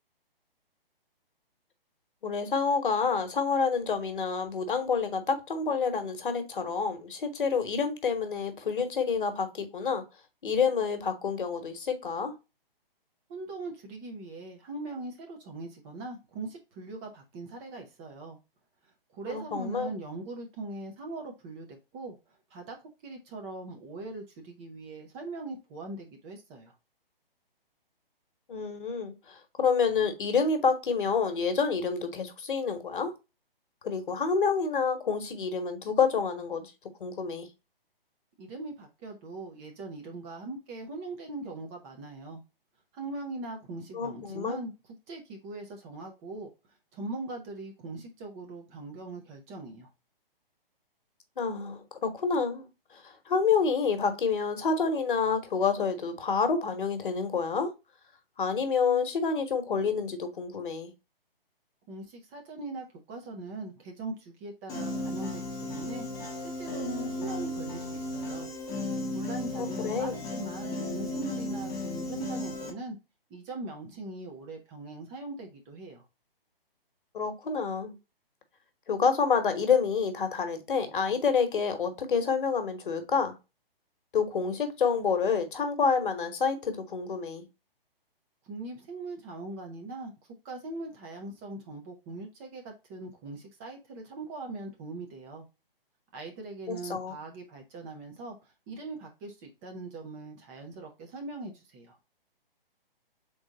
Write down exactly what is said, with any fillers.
올해 상어가 상어라는 점이나 무당벌레가 딱정벌레라는 사례처럼 실제로 이름 때문에 분류 체계가 바뀌거나 이름을 바꾼 경우도 있을까? 혼동을 줄이기 위해 학명이 새로 정해지거나 공식 분류가 바뀐 사례가 있어요. 아, 정말? 고래상어는 연구를 통해 상어로 분류됐고, 바다코끼리처럼 오해를 줄이기 위해 설명이 보완되기도 했어요. 음, 그러면은 이름이 바뀌면 예전 이름도 계속 쓰이는 거야? 그리고 학명이나 공식 이름은 누가 정하는 건지도 궁금해. 이름이 바뀌어도 예전 이름과 함께 혼용되는 경우가 많아요. 학명이나 공식 아, 정말? 명칭은 국제기구에서 정하고, 전문가들이 공식적으로 변경을 결정해요. 아, 그렇구나. 학명이 바뀌면 사전이나 교과서에도 바로 반영이 되는 거야? 아니면 시간이 좀 걸리는지도 궁금해. 공식 사전이나 교과서는 개정 주기에 따라 반영되기 때문에 실제로는 수년이 걸릴 수 있어요. 온라인 어, 자료는 그래. 빠르지만 인쇄물이나 종이 편찬에서는 이전 명칭이 오래 병행 사용되기도 해요. 그렇구나. 교과서마다 이름이 다 다를 때 아이들에게 어떻게 설명하면 좋을까? 또 공식 정보를 참고할 만한 사이트도 궁금해. 국립생물자원관이나 국가생물다양성 정보 공유 체계 같은 공식 사이트를 참고하면 도움이 돼요. 아이들에게는 됐어. 과학이 발전하면서 이름이 바뀔 수 있다는 점을 자연스럽게 설명해 주세요.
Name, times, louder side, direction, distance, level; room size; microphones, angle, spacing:
voice 1, 2.2-10.0 10.4-12.3 19.3-19.9 28.5-33.1 33.8-36.7 37.0-37.5 43.9-44.6 51.4-52.7 52.9-57.7 58.4-60.9 69.6-70.2 77.1-77.9 78.9-83.3 84.1-87.4 96.7-97.1, left 5 dB, 60° left, 1.2 m, -28 dB
voice 2, 13.3-18.4 19.1-22.2 22.5-26.7 38.4-42.4 42.9-44.7 45.1-46.5 46.9-49.9 61.9-66.1 66.4-68.5 68.9-73.0 73.3-76.0 88.4-90.1 90.4-95.5 96.1-98.4 98.7-102.0, right 2 dB, 15° right, 0.6 m, -41 dB
Piano, 64.7-72.7, left 1 dB, 15° left, 0.8 m, -35 dB
3.9 x 3.5 x 3.8 m
figure-of-eight pair, 135°, 30 cm